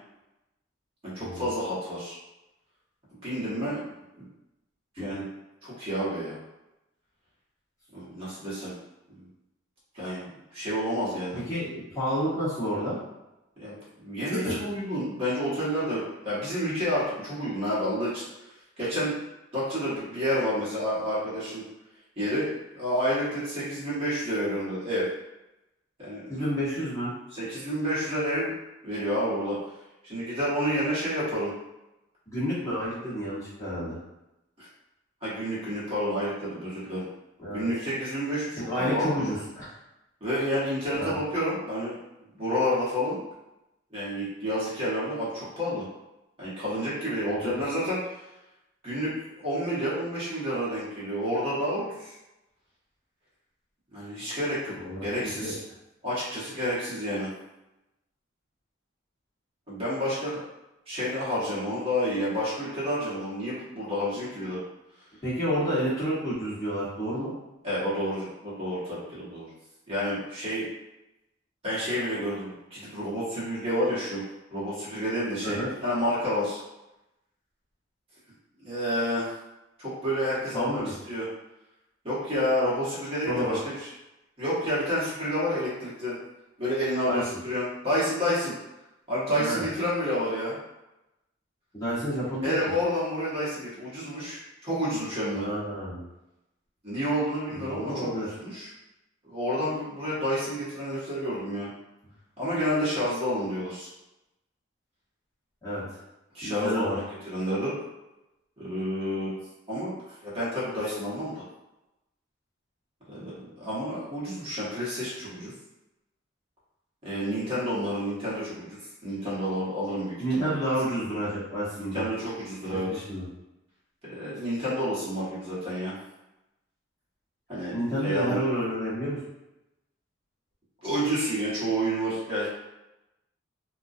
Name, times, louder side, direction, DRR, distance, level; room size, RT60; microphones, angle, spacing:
voice 1, 1.0-2.1 3.2-3.8 4.2-4.3 4.9-5.3 5.6-6.4 7.9-8.7 9.2-9.3 9.9-11.4 13.6-19.2 19.5-21.6 22.2-25.1 26.0-26.2 27.3-28.5 28.8-29.6 30.0-31.5 34.6-34.7 35.2-37.0 37.5-39.3 40.2-41.9 42.3-43.2 43.9-45.9 46.4-48.3 48.8-52.2 53.9-54.7 55.0-55.6 56.0-57.3 59.7-60.4 60.9-64.6 67.6-69.5 69.9-70.6 71.6-76.6 78.6-79.3 79.8-81.3 82.0-83.9 84.4-86.2 86.6-88.5 89.1-90.6 92.4-95.5 96.8-98.1 98.4-98.7 99.2-101.7 102.4-103.9 106.3-107.7 108.6-109.4 109.7-111.4 113.1-115.5 117.0-120.6 121.8-123.0 124.0-125.9 127.5-127.8 128.0-128.4 130.8-132.5, equal, 30° right, -9 dB, 0.9 m, -29 dB
voice 2, 11.3-13.0 14.4-14.6 26.3-27.1 32.3-34.0 37.4-37.6 38.6-39.7 41.0-41.1 47.2-47.5 54.8-55.5 65.2-67.3 75.4-75.7 80.5-80.9 83.3-83.6 87.1-87.2 89.4-89.6 91.7-92.6 95.3-96.0 97.5-98.3 105.6-105.8 106.4-107.0 120.2-122.1 122.6-123.2 127.7-129.2, equal, 15° left, -11 dB, 1.0 m, -30 dB
2.3 x 2.2 x 2.5 m, 0.94 s
head